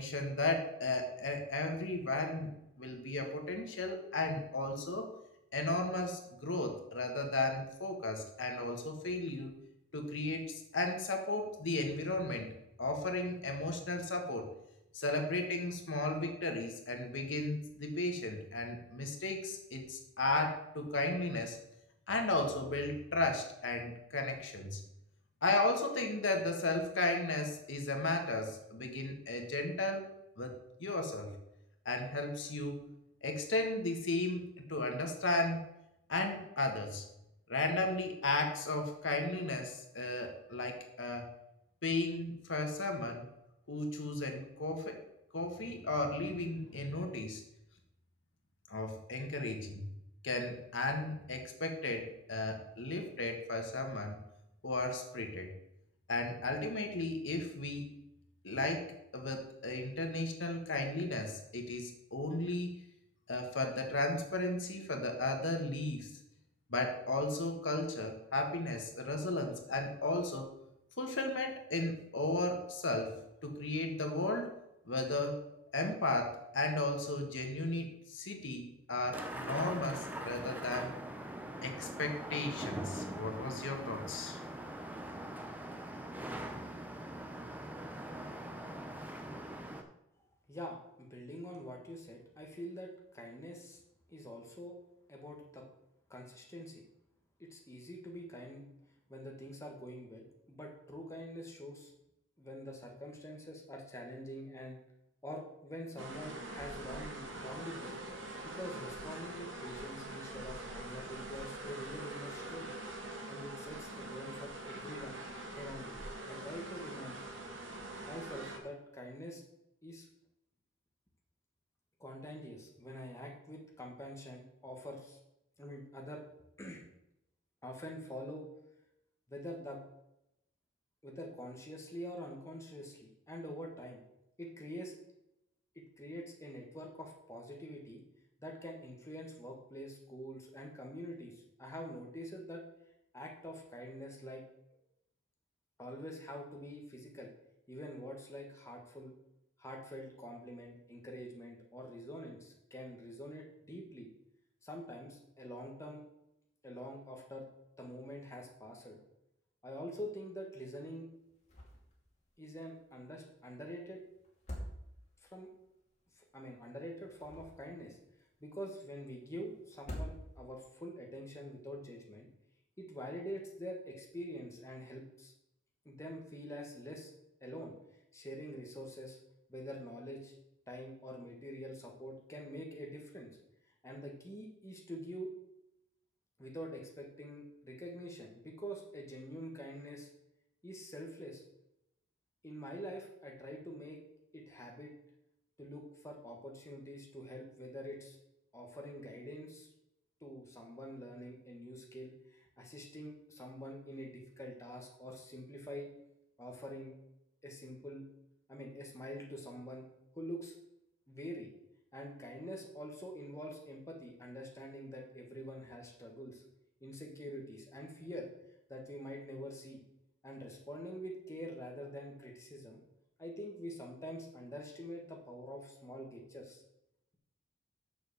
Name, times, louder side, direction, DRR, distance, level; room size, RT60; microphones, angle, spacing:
voice 1, 0.0-5.1 5.5-9.5 9.9-12.5 12.8-14.5 14.9-21.6 22.1-24.8 25.4-30.1 30.4-30.5 30.8-31.3 31.8-32.8 33.2-35.6 36.1-37.0 37.5-41.3 41.8-43.3 43.7-45.0 45.3-47.4 48.7-49.9 50.2-54.2 54.6-55.5 56.1-57.9 58.4-58.8 59.1-62.7 63.3-66.1 66.7-70.5 71.0-73.1 73.4-74.5 74.8-75.4 75.7-80.9 81.6-84.4, left 2 dB, 85° left, 4 dB, 1.6 m, -35 dB
sound 1, 79.1-89.8, right 1 dB, 10° right, 0.9 m, -43 dB
voice 2, 90.5-93.8 94.1-94.8 95.1-95.6 96.1-96.8 97.4-98.7 99.1-101.9 102.4-104.8 105.2-107.9 108.4-112.7 113.3-115.2 115.6-117.2 118.0-119.4 119.8-120.1 122.0-125.2 125.6-126.2 126.6-126.8 127.6-128.5 129.3-129.8 131.0-134.0 134.4-135.0 135.7-138.0 138.4-142.6 143.1-144.4 145.8-147.3 147.7-149.1 149.6-154.1 154.6-156.0 156.6-157.4 157.8-159.0 159.6-161.1 162.4-164.0 165.2-165.5 166.3-168.0 168.4-172.3 172.8-175.3 175.8-177.1 177.4-177.7 178.1-179.2 179.5-180.3 180.7-183.4 183.8-185.3 186.4-190.1 190.6-191.4 192.4-194.0 194.3-194.9 195.6-198.2 198.5-199.7 200.2-205.9 206.4-206.9 207.4-208.0 208.5-209.9 210.1-210.5 211.1-211.5 211.9-216.4 216.8-218.3 218.7-219.8 220.2-222.8 223.2-226.6, equal, 15° left, 0 dB, 1.7 m, -46 dB
sound 2, 106.0-118.6, right 1 dB, 85° right, 1.8 m, -44 dB
sound 3, 161.5-162.0 162.3-162.4 164.2-165.3 167.0-167.9 169.7-170.7, equal, 40° left, 2.3 m, -45 dB
6.7 x 6.6 x 6.8 m, 0.82 s
head